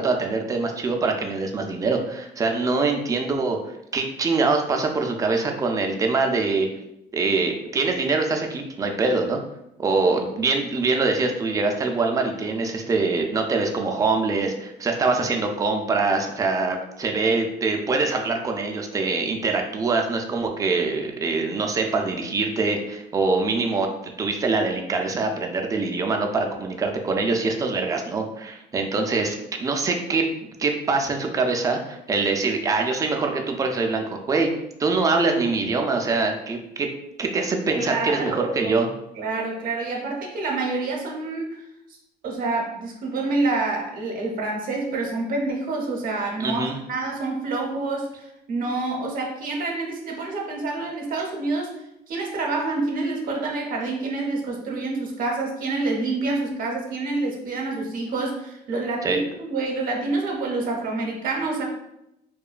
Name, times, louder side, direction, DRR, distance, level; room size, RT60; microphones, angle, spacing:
voice 1, 0.0-3.6 3.9-6.7 7.1-9.4 9.8-30.2 30.6-34.5 34.8-36.9 37.2-38.9 46.4-46.8 59.0-59.2, right 3 dB, 20° right, 3 dB, 0.4 m, -24 dB
voice 2, 37.8-38.8 39.2-41.6 42.2-61.6, right 3 dB, 55° right, 0 dB, 0.6 m, -27 dB
2.9 x 2.2 x 2.4 m, 0.83 s
cardioid pair, 110°, 17 cm